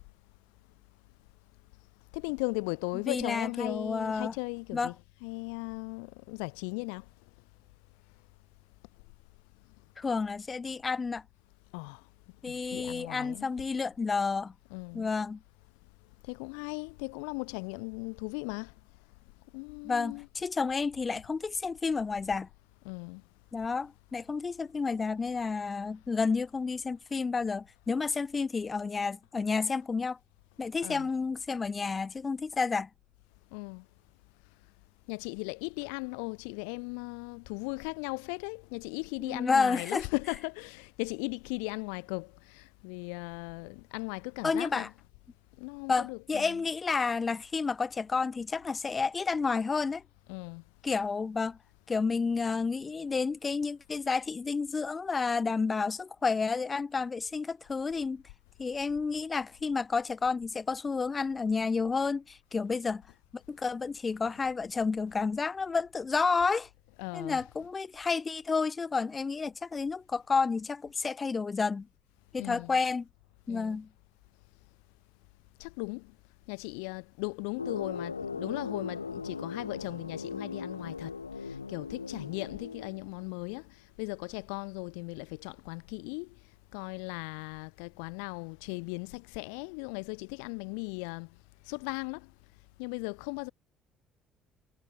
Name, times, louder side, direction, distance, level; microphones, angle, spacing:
voice 1, 2.1-5.0 5.2-7.1 11.7-12.0 12.5-13.5 14.7-15.1 16.3-18.7 19.5-20.3 22.9-23.2 30.8-31.1 33.5-33.8 35.1-44.9 45.6-46.6 50.3-50.6 67.0-67.4 72.4-72.8 73.5-73.8 75.6-76.1 76.5-81.1 81.4-86.3 86.7-91.3 91.7-92.3 92.8-93.5, left 40 dB or more, 70° left, 1.8 m, -37 dB
voice 2, 3.1-4.3 4.7-4.9 10.0-11.2 12.4-14.5 14.9-15.4 19.8-22.5 23.5-30.2 30.6-32.9 39.3-40.1 44.4-44.9 45.9-50.0 50.8-51.6 51.9-58.2 58.6-63.0 63.5-66.7 67.1-71.9 72.3-73.1 73.5-73.9, left 4 dB, 30° left, 0.6 m, -30 dB
sound 1, 77.6-83.3, left 5 dB, 90° left, 2.5 m, -39 dB
figure-of-eight pair, 50°, 0 cm